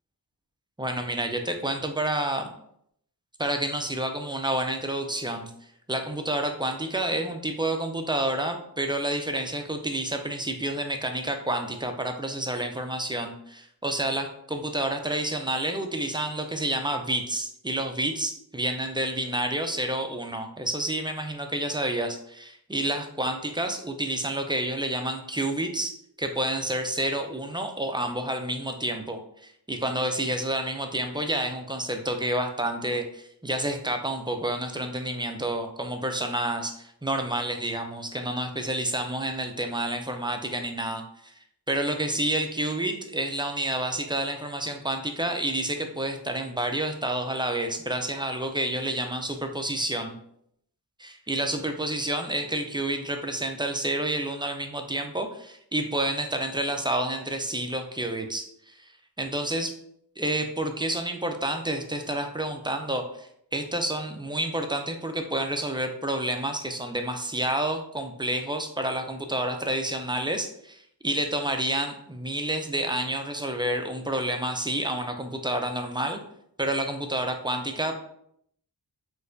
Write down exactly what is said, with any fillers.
Bueno, mira, yo te cuento para, para que nos sirva como una buena introducción. La computadora cuántica es un tipo de computadora, pero la diferencia es que utiliza principios de mecánica cuántica para procesar la información. O sea, las computadoras tradicionales utilizan lo que se llama bits, y los bits vienen del binario cero uno. Eso sí, me imagino que ya sabías. Y las cuánticas utilizan lo que ellos le llaman qubits, que pueden ser cero uno o ambos al mismo tiempo. Y cuando decís eso al mismo tiempo, ya es un concepto que bastante, ya se escapa un poco de nuestro entendimiento como personas normales, digamos, que no nos especializamos en el tema de la informática ni nada. Pero lo que sí, el qubit es la unidad básica de la información cuántica y dice que puede estar en varios estados a la vez, gracias a algo que ellos le llaman superposición. Y la superposición es que el qubit representa el cero y el uno al mismo tiempo y pueden estar entrelazados entre sí los qubits. Entonces, eh, ¿por qué son importantes? Te estarás preguntando. Estas son muy importantes porque pueden resolver problemas que son demasiado complejos para las computadoras tradicionales y le tomarían miles de años resolver un problema así a una computadora normal, pero la computadora cuántica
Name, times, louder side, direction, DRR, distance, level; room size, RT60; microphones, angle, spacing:
voice 1, 0.8-2.5 3.4-5.5 5.9-41.3 41.7-50.2 51.0-58.9 59.2-59.7 60.2-76.2 76.6-78.1, right 1 dB, 10° right, 5 dB, 0.3 m, -29 dB
4.1 x 2.4 x 2.5 m, 0.71 s
wide cardioid pair, 65°, 43 cm